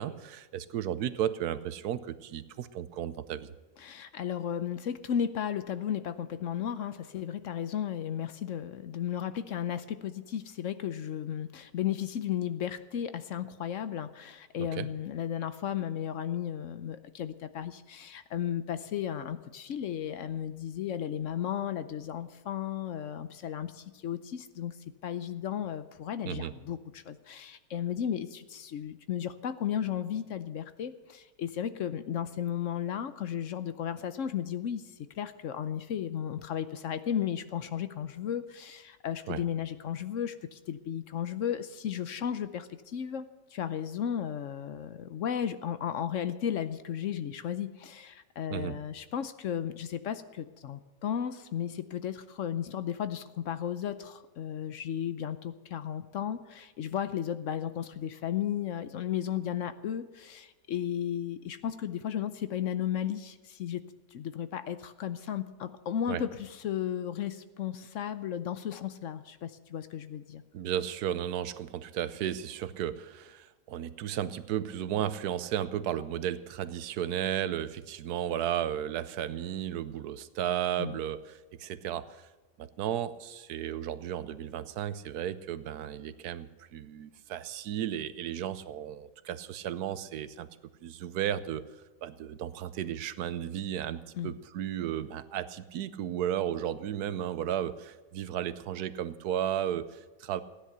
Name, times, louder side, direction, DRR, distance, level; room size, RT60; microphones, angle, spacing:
voice 1, 0.0-3.5 14.7-14.9 26.3-26.5 39.3-39.4 48.5-48.8 66.1-66.2 70.5-82.3 82.6-90.5 90.8-91.6 92.0-100.4, right 10 dB, 90° right, 14 dB, 1.2 m, -34 dB
voice 2, 3.8-24.8 25.0-34.8 35.2-63.8 64.1-70.4 80.8-81.0 94.1-94.3, left 9 dB, 65° left, 12 dB, 0.9 m, -34 dB
15.5 x 10.0 x 6.6 m, 1.2 s
omnidirectional pair, 1.6 m